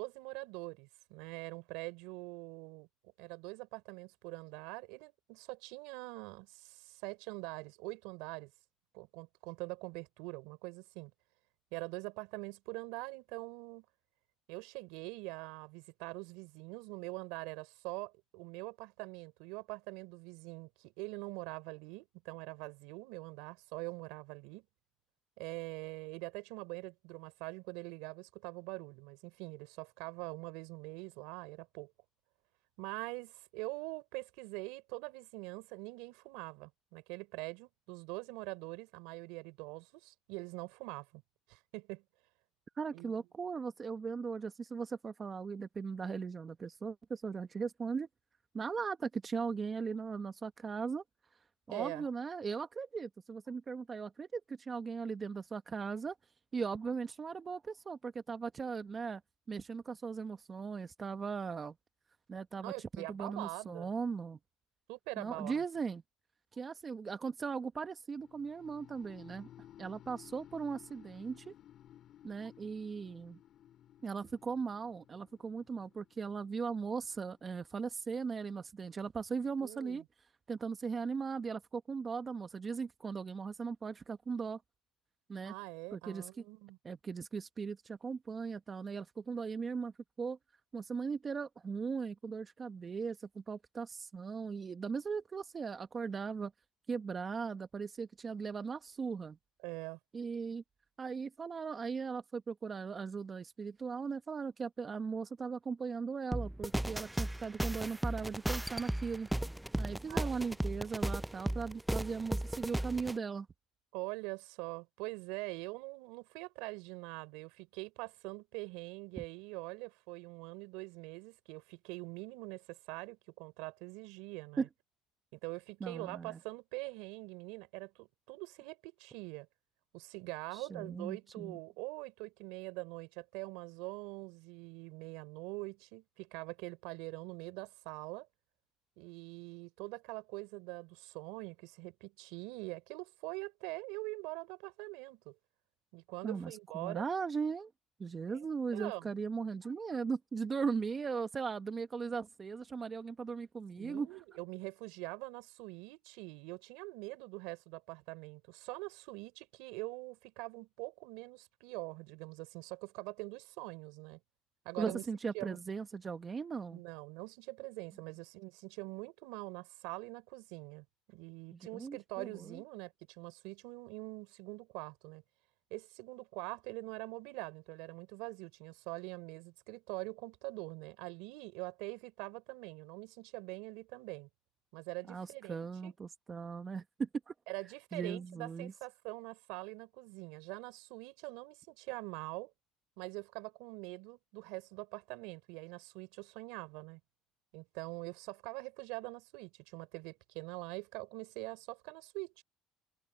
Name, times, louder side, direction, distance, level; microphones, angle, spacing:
voice 1, 0.0-2.9 3.2-8.5 8.9-11.1 11.7-13.8 14.5-24.7 25.4-31.9 32.8-41.2 41.5-42.0 42.9-43.1 51.7-52.0 62.6-63.9 64.9-65.6 79.6-80.1 85.4-86.8 99.6-100.0 110.1-110.6 113.9-124.7 125.3-129.5 129.9-138.3 139.0-145.3 145.9-147.1 148.3-148.4 148.7-149.1 153.8-164.2 164.6-165.0 165.3-165.6 166.7-175.2 175.7-184.3 184.7-185.6 185.8-185.9 187.5-192.5 193.0-197.0 197.5-202.4, right 26 dB, 80° right, 4.2 m, -44 dB
voice 2, 42.8-48.1 48.5-51.0 51.7-56.1 56.5-59.2 59.5-61.7 62.3-64.4 65.2-66.0 66.5-69.5 69.8-71.5 72.2-73.4 74.0-80.0 80.5-84.6 85.3-85.5 85.9-86.3 86.8-90.4 90.7-96.5 96.9-99.4 100.1-100.6 101.0-109.3 109.8-113.5 124.6-124.7 125.8-126.4 130.5-131.6 146.2-147.7 148.0-154.1 164.8-166.8 171.5-172.6 185.1-187.3 187.9-188.7, right 5 dB, 30° right, 1.1 m, -38 dB
sound 1, 68.2-78.1, left 11 dB, 55° left, 2.9 m, -58 dB
sound 2, 106.3-113.1, right 1 dB, 5° right, 0.4 m, -35 dB
supercardioid pair, 90°, 0 cm